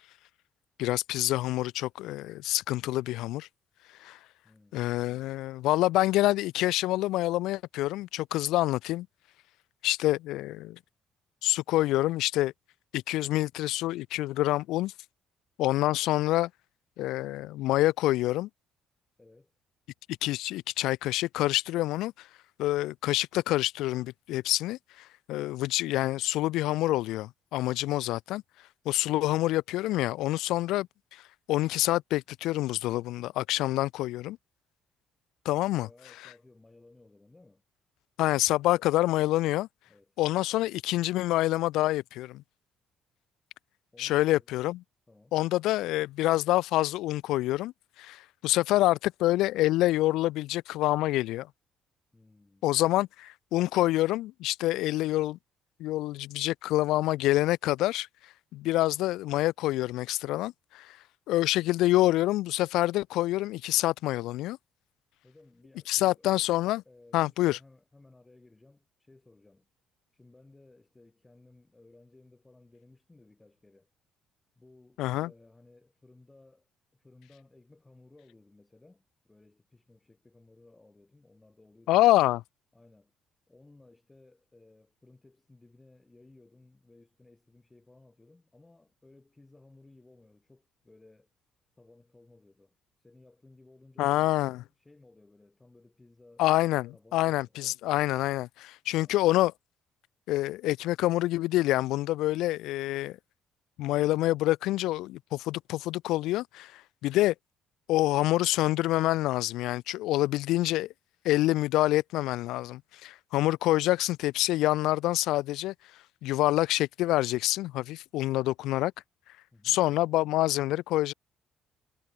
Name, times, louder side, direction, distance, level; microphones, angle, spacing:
voice 1, 0.8-3.5 4.0-4.2 4.7-9.1 9.8-10.8 11.4-12.5 12.9-14.9 15.6-16.5 17.0-18.5 20.2-22.3 22.6-28.4 28.9-30.9 31.1-31.2 31.5-34.4 35.5-35.9 38.2-39.7 40.2-42.4 44.0-44.8 45.3-47.7 48.0-51.5 52.6-55.4 55.8-58.1 58.5-61.0 61.3-64.6 65.9-66.8 67.1-67.6 75.0-75.3 81.9-82.4 94.0-94.6 96.4-99.5 100.3-103.2 103.8-107.3 107.9-110.9 111.2-115.7 116.2-118.9 119.6-121.1, left 16 dB, 80° left, 0.4 m, -27 dB
voice 2, 4.4-4.9 19.2-19.5 35.7-37.6 39.9-40.2 43.9-44.5 45.1-45.3 52.1-52.7 65.2-66.4 66.8-69.7 70.1-73.9 74.6-82.4 82.7-83.1 83.5-91.3 91.8-96.4 96.9-97.5 98.9-99.2 119.5-119.8, left 2 dB, 20° left, 3.7 m, -58 dB
supercardioid pair, 75°, 0 cm